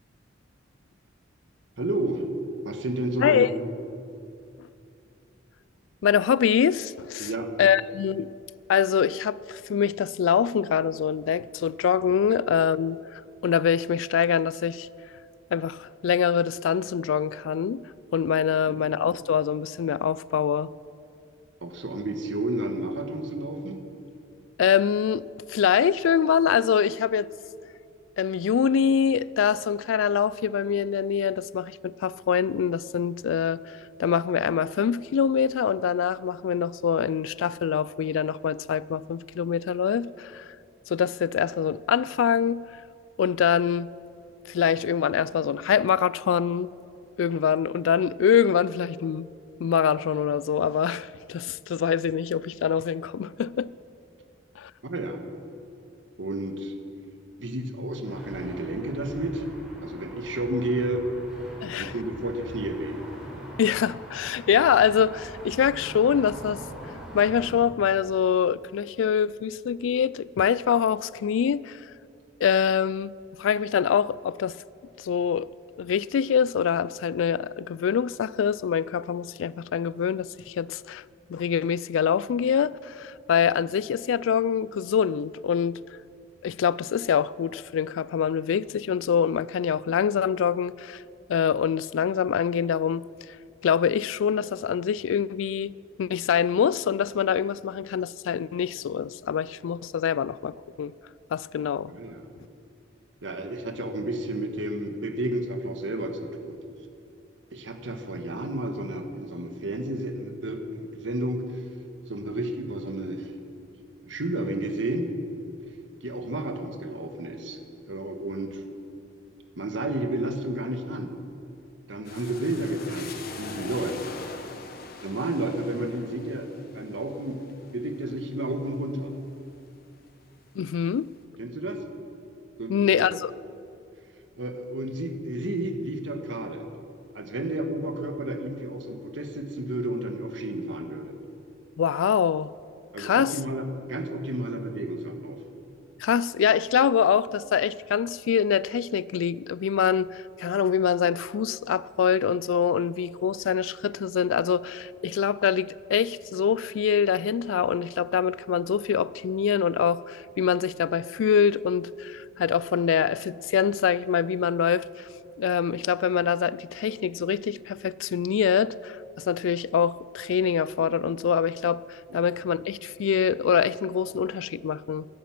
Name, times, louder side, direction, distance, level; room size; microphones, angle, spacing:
voice 1, 1.8-2.2 2.6-3.5 7.2-7.5 18.7-18.8 21.6-23.8 54.8-55.2 56.2-56.7 57.4-59.5 59.8-61.1 61.8-63.0 101.9-102.3 103.2-106.6 107.5-111.6 112.1-113.3 114.1-115.1 116.0-117.6 117.9-118.6 119.6-121.1 121.9-124.0 125.0-127.4 127.7-129.1 131.4-131.8 132.6-133.0 134.4-136.6 137.1-141.1 142.9-145.4, right 1 dB, 75° right, 1.4 m, -31 dB
voice 2, 6.0-7.3 7.6-8.3 8.7-14.9 15.5-17.8 18.1-20.7 24.6-25.2 25.5-27.3 28.2-33.6 34.0-40.4 40.9-42.6 43.2-43.9 44.5-46.7 47.2-49.3 49.6-53.7 54.6-54.7 61.6-61.9 63.6-66.6 67.1-71.8 72.4-73.1 73.4-74.6 75.0-75.5 75.8-81.0 81.3-85.8 86.4-91.0 91.3-93.1 93.6-95.7 96.0-100.9 101.3-101.9 130.6-131.1 132.7-133.3 141.8-142.5 143.0-143.3 146.0-164.9 165.4-175.1, left 8 dB, 85° left, 0.3 m, -24 dB
sound 1, 58.0-67.6, equal, 5° right, 4.5 m, -42 dB
sound 2, 122.0-129.7 130.2-131.0, left 4 dB, 50° left, 1.1 m, -43 dB
16.0 x 12.5 x 6.0 m
head